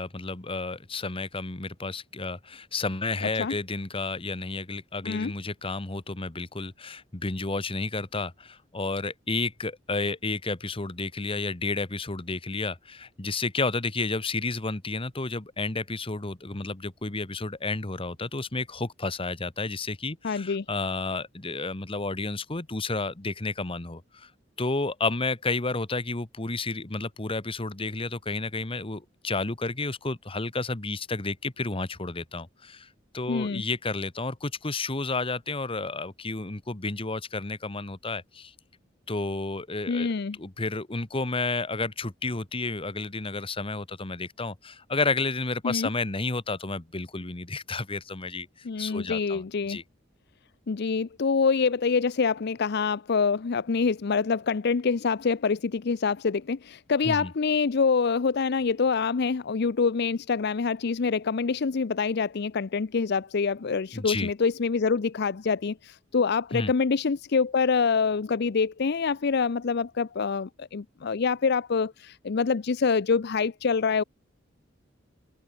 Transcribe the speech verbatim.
अ, मतलब अ, समय का मेरे पास अ, समय है अच्छा। अगले दिन का या नहीं अगले अगले दिन हुँ। मुझे काम हो तो मैं बिल्कुल बिंज वॉच नहीं करता और एक अ, एक एपिसोड देख लिया या डेढ़ एपिसोड देख लिया, जिससे क्या होता है देखिए जब सीरीज़ बनती है ना तो जब एंड एपिसोड होत मतलब जब कोई भी एपिसोड एंड हो रहा होता है तो उसमें एक हुक फँसाया जाता है जिससे कि हाँ जी। अ, द मतलब ऑडियंस को दूसरा देखने का मन हो। तो अब मैं कई बार होता है कि वो पूरी सीरी मतलब पूरा एपिसोड देख लिया तो कहीं न कहीं मैं वो चालू करके उसको हल्का-सा बीच तक देख के फिर वहाँ छोड़ देता हूँ। तो हुँ। ये कर लेता हूँ और कुछ-कुछ शोज़ आ जाते हैं और अ, कि उनको बिंज वॉच करने का मन होता है, तो अ अ, हुँ। तो फिर उनको मैं अगर छुट्टी होती है अगले दिन अगर समय होता तो मैं देखता हूँ। अगर अगले दिन मेरे पास हुँ। समय नहीं होता तो मैं बिल्कुल भी नहीं देखता फिर तो मैं जी, हुँ, सो जाता जी, हूँ। जी। जी। जी, तो ये बताइए जैसे आपने कहा आप अ, अपनी हिस मतलब कंटेंट के हिसाब से या परिस्थिति के हिसाब से देखते हैं। कभी हुँ, हुँ। आपने जो होता है ना ये तो आम है और यूट्यूब में, इंस्टाग्राम में हर चीज़ में रिकमेंडेशंस भी बताई जाती हैं कंटेंट के हिसाब से या अ, शोज़ जी। में तो इसमें भी ज़रूर दिखा दी जाती हैं। तो आप हुँ। रिकमेंडेशंस के ऊपर अ, कभी देखते हैं या फिर अ, मतलब आपका प इम या फिर आप अ, मतलब जिस अ, जो हाइप चल रहा है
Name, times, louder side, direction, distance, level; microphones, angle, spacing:
voice 1, 0.0-24.3 24.6-32.9 33.1-38.5 39.1-49.8 57.0-57.3 63.9-64.3 66.5-66.7, left 3 dB, 30° left, 1.4 m, -31 dB
voice 2, 20.2-20.7 33.3-33.6 39.9-40.4 45.6-45.9 48.6-49.8 50.7-74.0, left 5 dB, 60° left, 0.5 m, -26 dB
head